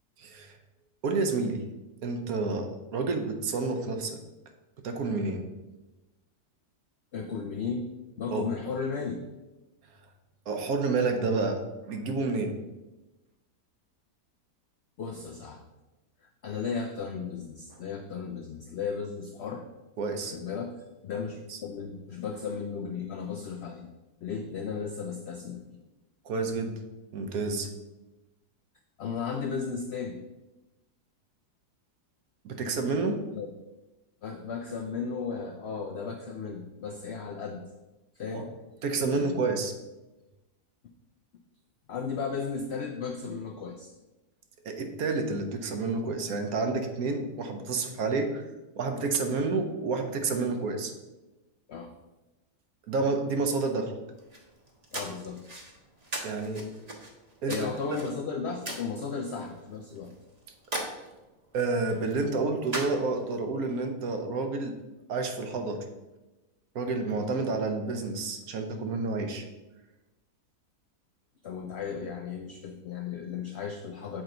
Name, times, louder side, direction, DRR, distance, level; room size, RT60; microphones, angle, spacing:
voice 1, 0.2-0.6 1.0-1.7 2.0-4.2 4.8-5.5 8.3-8.5 10.5-11.6 11.9-12.6 20.0-20.3 21.5-21.6 26.2-26.8 27.1-27.7 32.4-33.2 38.3-38.5 38.8-39.7 44.6-48.4 48.8-50.9 52.9-53.9 56.2-56.7 57.4-57.6 57.9-58.0 61.5-64.8 65.1-65.8 66.7-69.5, right 3 dB, 70° right, 6 dB, 1.2 m, -29 dB
voice 2, 7.1-7.9 8.2-9.2 15.0-15.6 16.4-19.6 20.2-23.9 24.2-25.8 29.0-30.2 33.3-33.5 34.2-37.6 38.2-38.5 39.1-39.4 41.9-43.9 51.7-51.9 54.9-55.5 57.5-60.1 71.4-74.2, left 5 dB, 75° left, 4 dB, 0.6 m, -35 dB
sound 1, 54.2-63.4, right 2 dB, 30° right, 0.9 m, -41 dB
7.7 x 4.5 x 3.8 m, 1.1 s
omnidirectional pair, 1.7 m